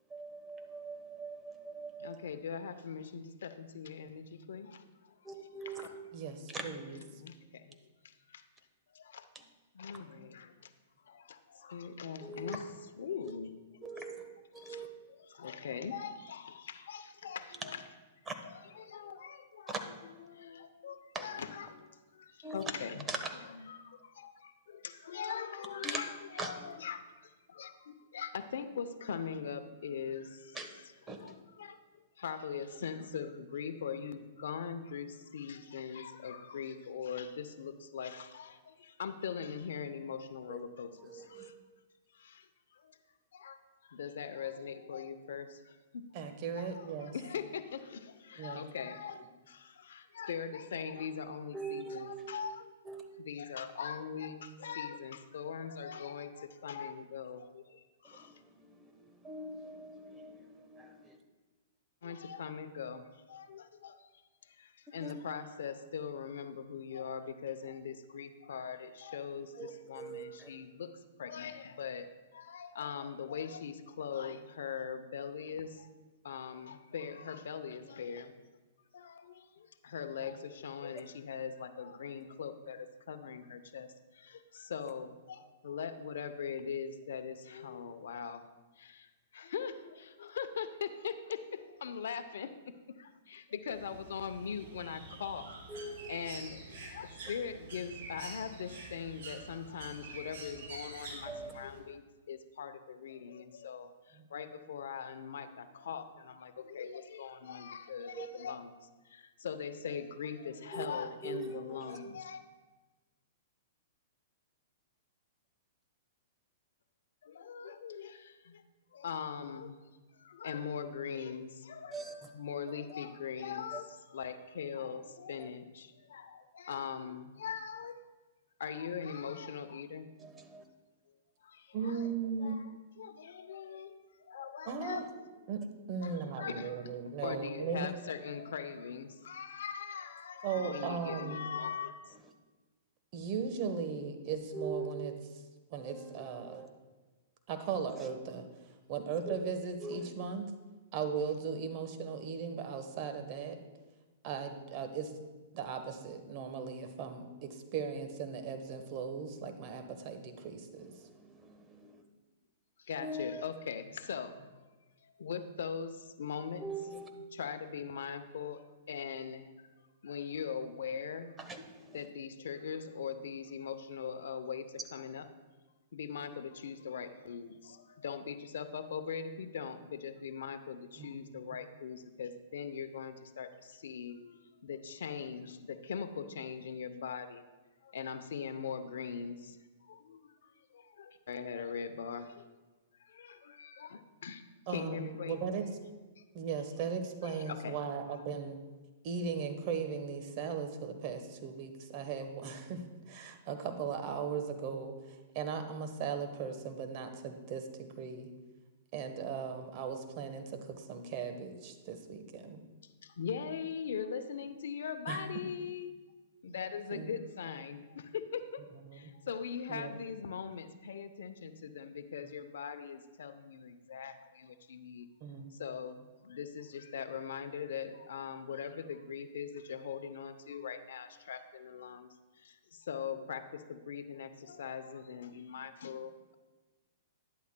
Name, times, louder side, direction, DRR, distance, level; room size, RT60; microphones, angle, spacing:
voice 1, 0.1-2.2 5.2-5.9 6.5-6.6 12.2-12.6 13.8-14.2 14.5-14.9 18.3-18.4 19.7-19.8 21.1-21.2 22.4-22.6 23.1-23.2 25.8-26.0 26.4-26.5 30.6-30.7 31.1-31.2 40.5-40.6 41.1-41.5 51.5-52.3 52.9-53.0 59.2-61.2 65.0-65.1 69.6-69.7 69.9-70.5 95.7-96.1 101.3-101.5 108.1-108.3 110.7-110.9 111.2-112.0 121.9-122.1 130.2-130.6 134.9-135.0 144.5-144.9 145.9-146.7 149.3-149.4 149.8-150.0 161.4-161.9 163.0-163.4 166.6-167.1 171.5-171.6, right 3 dB, 15° right, 5 dB, 1.2 m, -41 dB
voice 2, 2.0-6.0 6.7-7.8 8.0-8.5 8.9-9.3 9.7-10.7 11.1-14.2 14.5-17.9 18.4-23.1 23.3-31.8 32.2-41.5 42.1-42.5 42.7-43.0 43.3-46.0 46.6-52.7 53.2-58.3 62.0-64.1 64.4-75.9 76.2-78.4 78.9-88.5 88.8-92.6 92.9-108.7 109.0-112.4 117.2-118.6 118.9-119.8 120.2-128.0 128.6-130.1 131.4-132.1 132.4-132.7 133.0-133.9 134.2-135.1 136.0-142.1 162.8-164.5 165.0-166.7 167.1-168.6 168.9-169.7 170.0-171.4 171.9-175.3 175.9-187.4 187.8-189.6 189.9-192.5 193.0-194.4 194.7-195.4 196.2-196.3 197.2-197.8 213.0-216.0 216.4-218.6 218.9-225.1 225.5-232.1 232.4-236.3, left 7 dB, 75° left, 10 dB, 0.6 m, -41 dB
voice 3, 6.1-7.0 46.1-47.2 48.3-48.6 104.1-104.3 131.7-132.6 134.7-135.0 135.5-135.6 135.9-137.9 140.4-141.5 143.1-145.1 145.7-146.6 147.5-148.5 148.9-150.5 150.9-153.6 154.2-155.1 155.5-160.9 181.0-181.2 181.5-181.6 194.7-195.7 196.3-198.6 199.0-208.3 208.9-212.6 215.1-215.2 216.9-217.2 218.9-219.1 219.7-220.0 225.2-225.5, right 6 dB, 45° right, 7 dB, 1.1 m, -38 dB
Bird, 93.7-101.8, right 3 dB, 65° right, 3.1 m, -48 dB
11.5 x 11.0 x 2.2 m, 1.2 s
hypercardioid pair, 125°, 0 cm